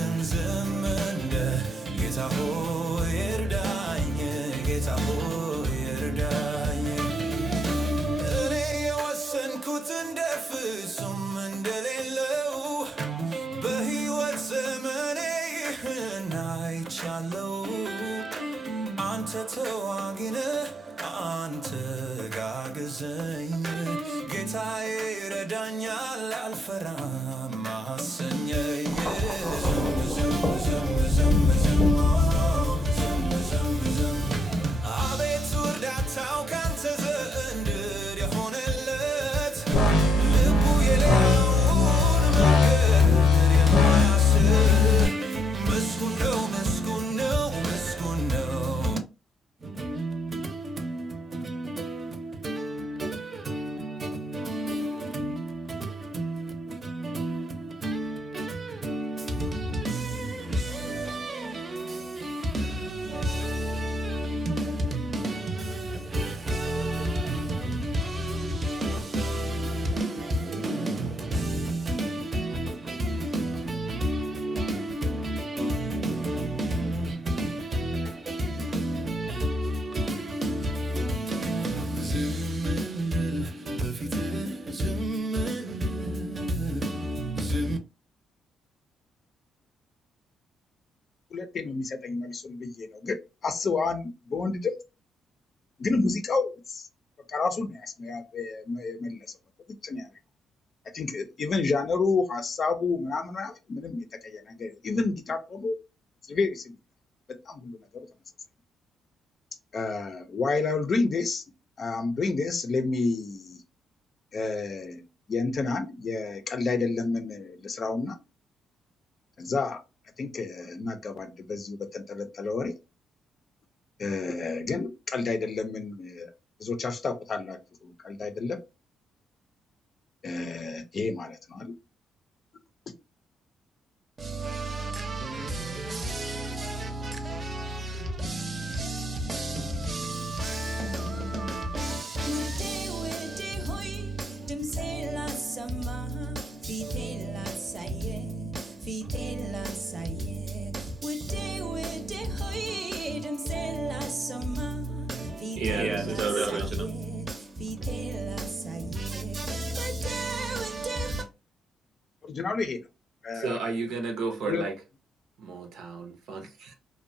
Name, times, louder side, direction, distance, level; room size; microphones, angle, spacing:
voice 1, 0.0-49.0 49.6-87.8 134.2-161.3, right 2 dB, 35° right, 0.6 m, -30 dB
Thunder, 28.9-35.2 36.2-36.5, left 2 dB, 10° left, 0.7 m, -26 dB
sound 1, 39.7-45.1, left 4 dB, 85° left, 0.7 m, -20 dB
voice 2, 91.3-93.2 93.4-94.7 95.8-96.9 97.3-99.3 99.8-100.1 100.9-105.8 106.2-106.7 107.3-108.1 109.7-111.4 111.8-113.6 114.3-115.0 115.3-118.1 119.4-119.8 120.2-122.7 124.0-126.3 126.6-128.6 130.2-131.7 162.2-162.8 163.2-163.6 164.5-164.6, left 3 dB, 45° left, 0.5 m, -30 dB
voice 3, 155.6-156.7 163.3-164.7 165.4-166.7, right 4 dB, 80° right, 0.7 m, -32 dB
2.6 x 2.2 x 2.6 m
cardioid pair, 90°, 0 cm